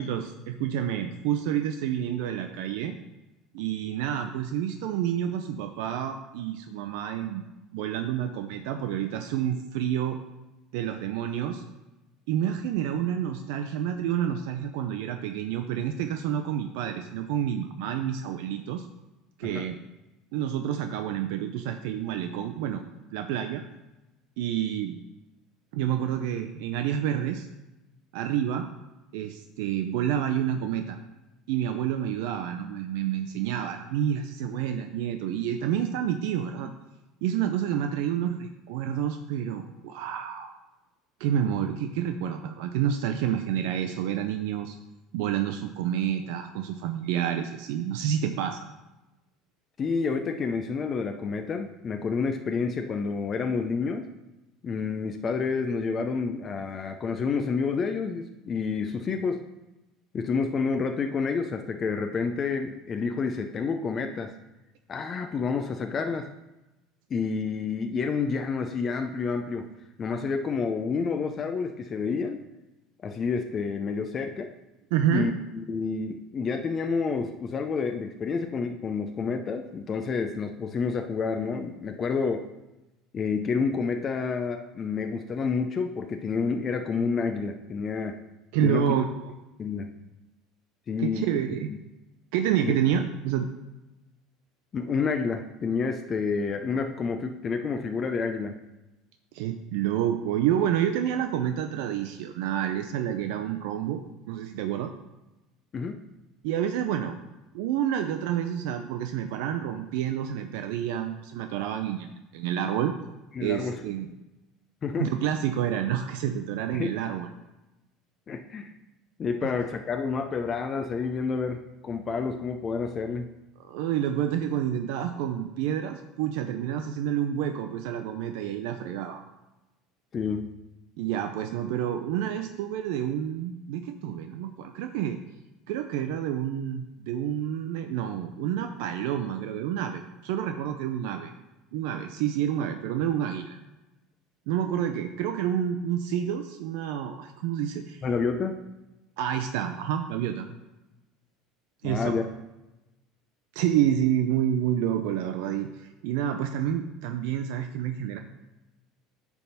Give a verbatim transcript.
Carlitos, escúchame, justo ahorita estoy viniendo de la calle y nada, pues he visto a un niño con su papá y su mamá en- volando una cometa porque ahorita hace un frío de los demonios y me ha generado una nostalgia, me ha traído una nostalgia cuando yo era pequeño, pero en este caso no con mi padre, sino con mi mamá y mis abuelitos, Ajá. que nosotros acá, bueno, en Perú tú sabes que hay un malecón, bueno, la playa, y yo me acuerdo que en áreas verdes, arriba, este, volaba yo una cometa. Y mi abuelo me ayudaba, ¿no? Me, me- me enseñaba, mira, así se vuela, nieto. Y eh, también estaba mi tío, ¿verdad? Y es una cosa que me ha traído unos recuerdos, pero wow, qué memoria, qué, qué recuerdo, ¿verdad? Qué nostalgia me genera eso, ver a niños volando sus cometas con sus familiares, y así. No sé si te pasa. Sí, y ahorita que mencionas lo de la cometa, me acordé de una experiencia cuando éramos niños. Mm, Mis padres nos llevaron a conocer unos amigos de ellos y sus hijos. Estuvimos jugando un rato ahí con ellos hasta que de repente el hijo dice, tengo cometas. Ah, pues vamos a sacarlas. Y, y era un llano así amplio, amplio. Nomás había como uno o dos árboles que se veían, así este, medio cerca. Ujú. Y, y ya teníamos pues algo de, de experiencia con, con los cometas, entonces nos pusimos a jugar, ¿no? Me acuerdo eh, que era un cometa, me gustaba mucho porque tenía un- era como un águila, tenía, Qué tenía una forma loco, de águila. qué Sí, chévere. ¿Qué tenía? ¿Qué tenía? O sea, un águila, tenía este, una, como, fi- tenía como figura de águila. qué loco. Yo, bueno, yo tenía la cometa tradicional, esa la que era un rombo, no sé si te acuerdas. Ujú. Y a veces, bueno, una que otras veces, o sea, porque se me paraban rompiendo, se me perdían, se me atoraban en el, en el árbol, En el árbol. este, lo clásico era, ¿no? Que se te atorara en el árbol. Y para sacarlo, ¿no? A pedradas, ahí viendo a ver con palos cómo poder hacerle. Uy, lo peor es que cuando intentabas con piedras, pucha, terminabas haciéndole un hueco pues a la cometa y ahí la fregaba. Sí. Y ya, pues no, pero una vez tuve de un... ¿De qué tuve? No me acuerdo. Creo que... Creo que era de un... De un... eh, No, una paloma, creo que era un ave. Solo recuerdo que era un ave. Un ave, sí, sí, era un ave, pero no era un águila. No me acuerdo de qué. Creo que era un, un seagulls, una... ay, ¿cómo se dice? ¿La gaviota? Ahí está, ajá, gaviota. Ah, Eso. ya. Sí, sí, muy, muy loco, la verdad. Y, y nada, pues también, también, ¿sabes qué me genera?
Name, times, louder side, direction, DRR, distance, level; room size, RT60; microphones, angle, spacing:
voice 1, 0.0-3.0 3.5-7.5 7.7-10.2 10.7-11.6 12.3-18.9 19.4-19.8 20.3-22.8 23.1-23.6 24.4-25.0 25.7-27.5 28.1-28.7 29.1-31.0 31.5-36.7 37.2-40.5 41.2-44.8 45.1-48.6 74.9-75.3 88.5-89.3 91.0-91.7 92.3-93.5 99.3-104.9 106.4-107.2 107.5-112.9 113.4-114.1 115.0-117.3 119.4-119.5 123.6-129.3 131.0-135.2 135.7-141.3 141.7-143.6 144.5-148.0 149.2-150.5 151.8-152.2 153.5-158.2, right 10 dB, 75° right, 6 dB, 0.5 m, -29 dB
voice 2, 49.8-54.1 54.6-59.4 60.1-64.3 64.9-66.3 67.1-69.7 70.0-72.4 73.0-74.5 75.1-82.4 83.1-88.2 88.6-88.9 89.6-89.9 90.9-91.8 92.6-92.7 94.7-98.6 105.7-106.0 113.3-113.7 114.8-115.1 116.7-116.9 118.3-118.7 119.2-123.3 130.1-130.5 148.0-148.6 151.8-152.2, left 5 dB, 35° left, 5 dB, 0.6 m, -29 dB
9.2 x 3.5 x 5.8 m, 1.0 s
supercardioid pair, 120°, 0 cm